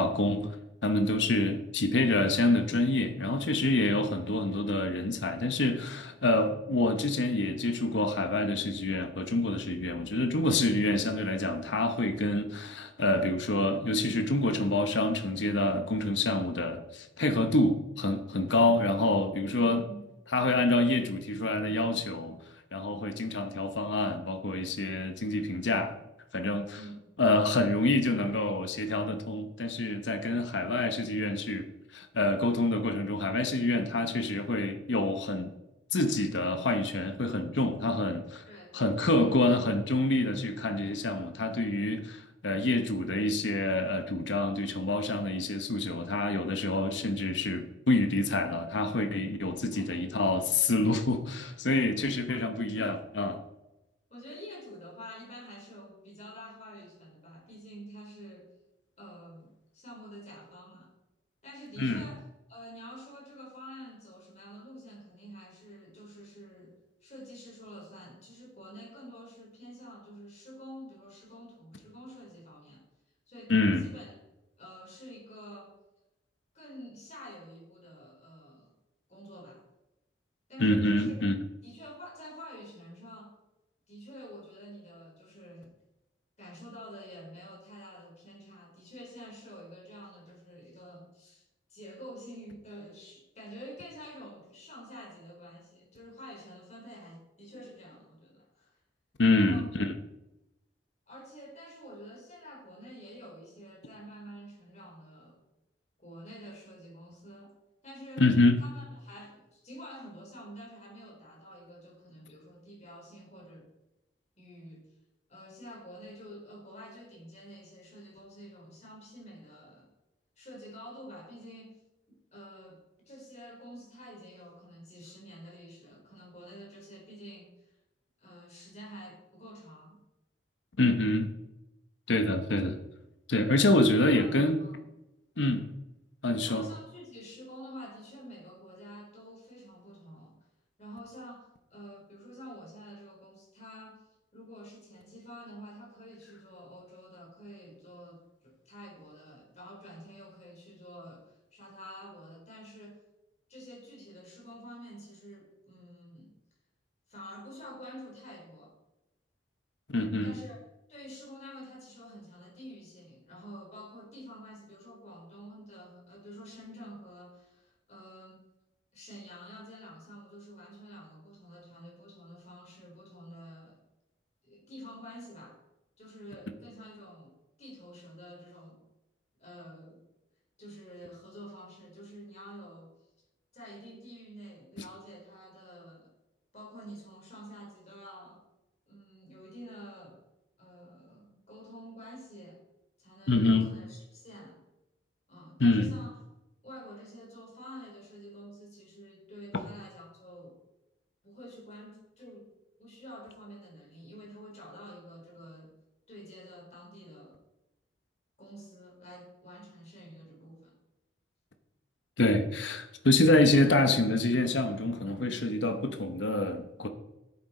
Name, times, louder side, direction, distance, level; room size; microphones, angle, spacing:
voice 1, 0.0-19.8 20.3-22.4 22.7-26.0 26.3-26.8 27.2-31.6 31.9-35.5 35.9-38.4 38.7-53.4 61.8-62.0 73.5-73.9 80.6-81.4 99.2-99.9 108.2-108.6 130.8-131.3 132.1-132.8 133.3-134.6 135.4-135.6 136.2-136.7 159.9-160.4 193.3-193.7 195.6-195.9 212.2-216.9, left 2 dB, 85° left, 1.0 m, -27 dB
voice 2, 19.4-20.1 26.7-27.0 38.5-39.3 49.7-50.0 52.3-52.5 52.7-52.9 54.1-58.5 59.0-60.9 61.4-66.7 67.0-72.9 73.3-74.2 74.6-75.7 76.5-78.7 79.1-79.6 80.5-81.2 81.6-83.4 83.9-85.7 86.4-98.8 99.3-99.7 101.1-105.5 106.0-107.5 107.8-108.3 108.6-113.7 114.4-114.8 115.3-119.9 120.4-121.8 122.1-122.8 123.1-127.8 128.2-129.9 134.1-134.8 136.4-140.3 140.8-153.0 153.5-156.3 157.1-158.7 160.2-160.6 160.9-168.4 168.9-173.8 174.4-175.6 176.0-178.8 179.4-180.0 180.6-182.9 183.5-186.1 186.5-188.4 188.9-190.2 190.6-192.6 193.0-194.6 195.3-196.2 196.6-200.6 201.2-202.5 202.8-205.7 206.1-207.4 208.4-210.8, equal, 40° left, 4.1 m, -48 dB
10.5 x 8.6 x 4.3 m
head